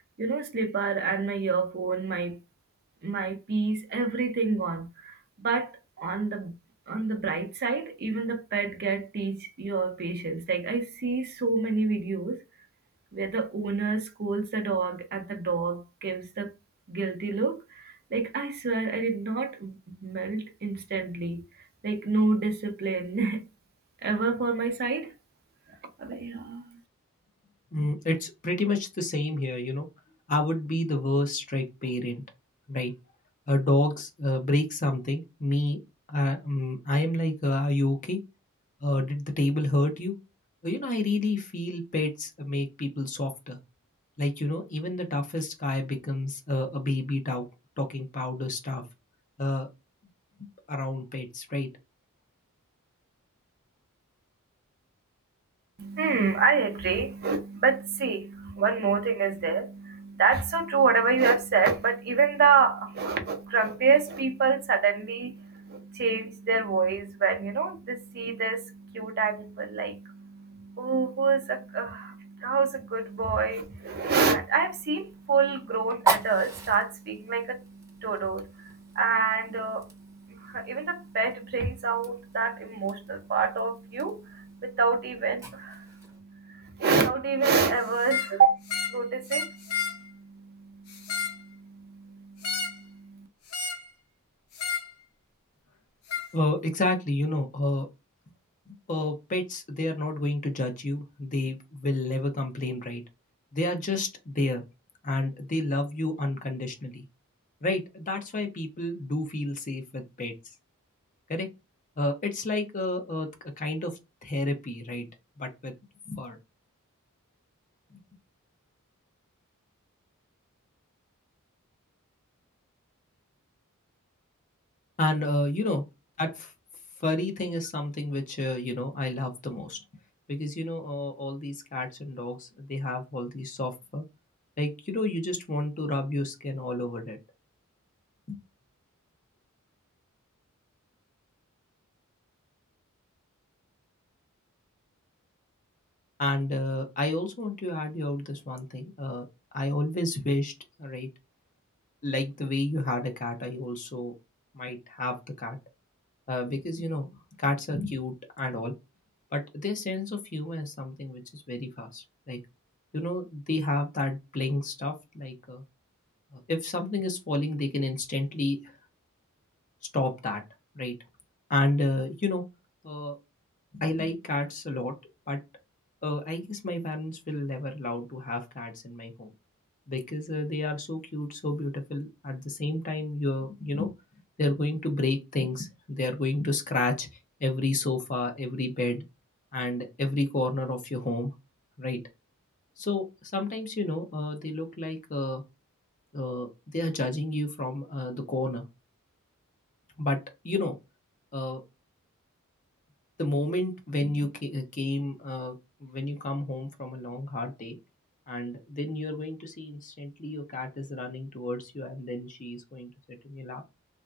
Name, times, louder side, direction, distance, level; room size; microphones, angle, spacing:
voice 1, 0.2-2.4 3.0-6.5 6.9-12.4 13.1-16.5 16.9-21.4 21.8-23.4 24.0-25.1 26.0-26.8 55.8-93.3, right 5 dB, 45° right, 0.6 m, -27 dB
voice 2, 27.7-29.9 30.3-32.2 32.7-32.9 33.5-35.8 36.1-38.2 38.8-40.1 40.6-43.6 44.2-47.5 47.8-48.8 49.4-49.7 50.4-51.7 96.3-97.9 98.9-103.0 103.5-104.6 105.0-107.0 107.6-110.3 111.3-111.5 112.0-113.3 113.6-113.9 114.2-115.0 115.4-115.7 116.1-116.4 125.0-125.8 126.2-126.5 127.0-129.8 130.3-134.0 134.6-137.2 138.3-138.4 146.2-149.2 149.5-150.5 150.8-151.1 152.0-154.1 154.5-155.6 156.3-157.1 157.4-158.7 159.3-162.4 162.9-165.6 166.5-168.6 169.9-170.4 170.8-170.9 171.5-172.4 172.8-173.2 173.7-174.9 175.3-175.4 176.0-179.3 179.9-183.9 184.4-187.1 187.4-189.0 189.5-191.3 191.8-192.0 192.8-195.4 196.1-198.7 200.0-200.2 200.4-200.7 201.3-201.6 203.2-205.6 205.8-207.8 208.3-212.9 213.2-213.6, left 2 dB, 35° left, 0.6 m, -30 dB
Fire, 72.9-86.2, right 3 dB, 15° right, 0.8 m, -38 dB
sound 1, 88.0-88.3 88.7-89.0 89.3-90.0 90.9-91.4 92.4-92.8 93.5-93.9 94.5-94.9 96.1-96.3, left 6 dB, 75° left, 0.7 m, -31 dB
3.4 x 2.6 x 2.3 m
head